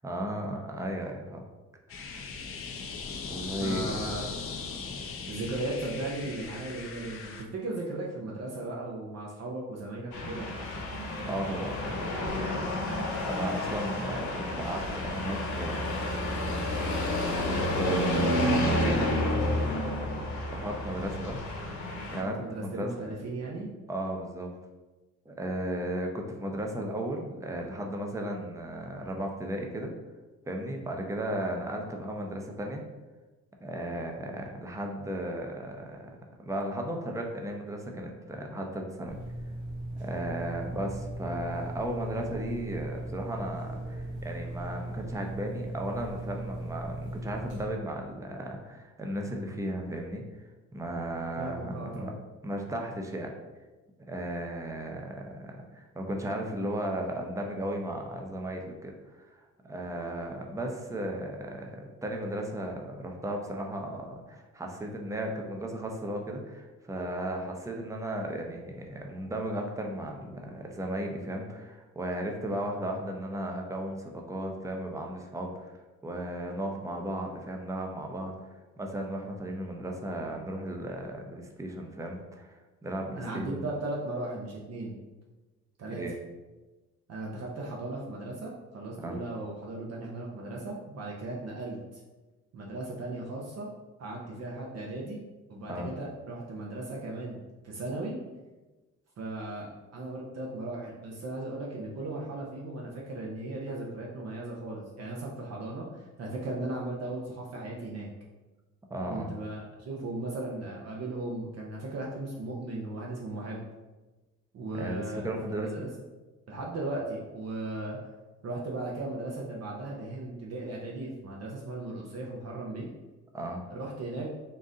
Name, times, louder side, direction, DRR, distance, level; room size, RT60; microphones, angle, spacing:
voice 1, 0.0-1.4 1.9-2.3 3.3-3.9 11.3-16.1 17.4-21.4 22.1-22.9 23.9-24.5 25.3-29.9 30.5-32.8 33.6-39.2 39.9-50.2 50.7-52.1 52.4-53.3 54.1-75.7 76.0-83.7 86.0-86.2 89.0-89.2 95.7-95.9 108.9-109.3 114.7-115.8 123.3-123.6, right 1 dB, 10° right, 2 dB, 0.6 m, -35 dB
sound 1, 1.9-7.4, left 4 dB, 50° left, 0.6 m, -39 dB
voice 2, 3.6-4.3 5.3-10.5 22.2-23.7 51.4-52.1 83.1-84.9 85.8-86.0 87.1-91.8 92.5-93.7 94.0-95.2 95.5-97.4 97.6-98.2 99.2-108.1 109.1-113.6 114.5-115.9 116.5-118.1 118.4-122.9 123.7-124.3, right 2 dB, 55° right, -3 dB, 0.7 m, -37 dB
sound 2, 10.1-22.2, left 1 dB, 70° left, 1.2 m, -30 dB
sound 3, 39.1-47.6, right 1 dB, 85° right, 1.0 m, -38 dB
3.8 x 2.6 x 3.7 m, 1.2 s
cardioid pair, 90°, 30 cm